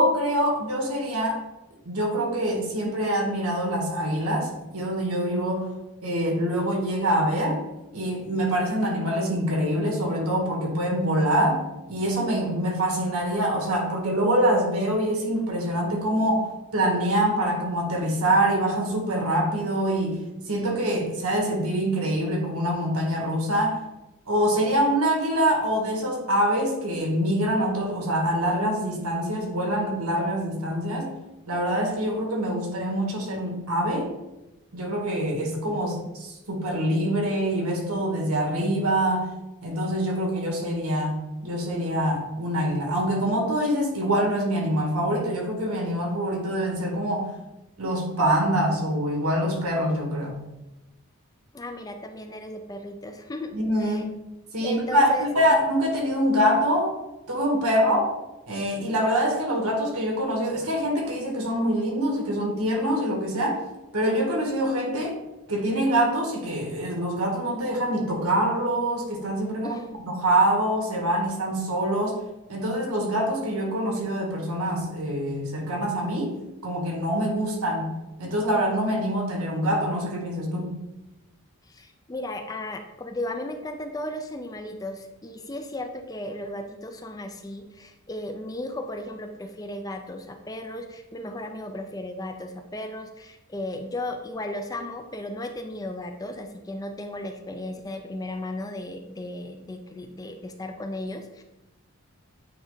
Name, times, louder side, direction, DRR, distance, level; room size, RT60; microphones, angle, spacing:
voice 1, 0.0-1.4 1.9-5.7 6.0-7.6 7.9-20.2 20.5-23.8 24.3-31.1 31.5-34.1 34.7-39.3 39.6-47.3 47.8-50.4 53.5-54.1 54.5-57.0 57.3-58.1 58.5-63.6 63.9-65.1 65.5-69.8 70.1-72.2 72.5-76.4 76.6-77.9 78.2-80.8, equal, 85° right, 1 dB, 1.8 m, -25 dB
voice 2, 51.5-54.0 54.6-55.3 57.6-58.0 69.6-69.9 81.6-101.4, left 1 dB, 15° left, 5 dB, 0.4 m, -35 dB
8.7 x 3.2 x 3.9 m, 0.96 s
head